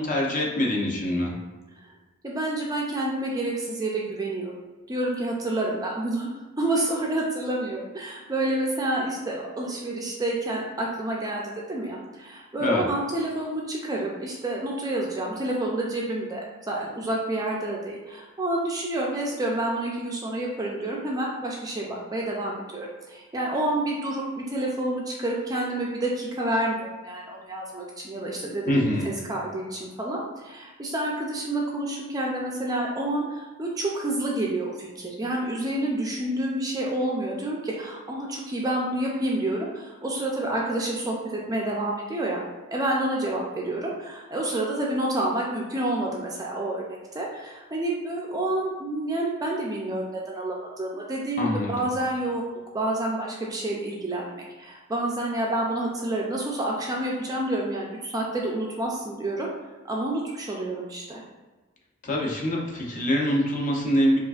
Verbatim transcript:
Tercih etmediğin için mi? Ya, bence ben kendime gereksiz yere güveniyorum. Diyorum ki hatırlarım ben bunu ama sonra hatırlamıyorum. Böyle, mesela, işte, alışverişteyken aklıma geldi dedim ya, böyle, o Evet. an telefonumu çıkarıp, işte, nota yazacağım, telefonum da cebimde, zaten uzak bir yerde de değil. O an düşünüyorum, "Neyse," diyorum, "ben bunu iki gün sonra yaparım," diyorum. Hemen başka şeye bakmaya devam ediyorum. Yani, o an bir durup bir telefonumu çıkarıp kendime bir dakika vermiyorum, yani, onu yazmak için ya da, işte, Hı dediğim gibi hı. ses kaydı için falan. İşte, arkadaşımla konuşurken de mesela o an, böyle, çok hızlı geliyor o fikir. Yani, üzerine düşündüğüm bir şey olmuyor. Diyorum ki, "A, çok iyi, ben bunu yapayım," diyorum. O sırada tabii arkadaşım sohbet etmeye devam ediyor ya, e, ben de ona cevap veriyorum. E, o sırada tabii not almak mümkün olmadı mesela o örnekte. Hani, böyle, o an, yani, ben de bilmiyorum neden alamadığımı. Dediğim gibi Anladım. bazen yoğunluk, bazen başka bir şeyle ilgilenmek, bazen, "Ya, ben bunu hatırlarım, nasıl olsa akşam yapacağım," diyorum, yani, "üç saatte de unutmazsın," diyorum ama unutmuş oluyorum işte. Tabii, şimdi fikirlerin unutulmasının en büyük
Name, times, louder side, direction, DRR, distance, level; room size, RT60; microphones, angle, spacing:
voice 1, 0.0-1.3 12.6-12.8 28.7-29.1 51.4-51.9 62.0-64.2, equal, 35° left, -2 dB, 0.7 m, -24 dB
voice 2, 2.2-4.5 4.9-6.3 6.6-16.4 16.7-28.9 29.3-42.4 42.7-52.4 52.7-59.5 59.8-61.2, right 1 dB, 15° right, -2 dB, 0.4 m, -29 dB
5.0 x 2.4 x 2.4 m, 1.2 s
head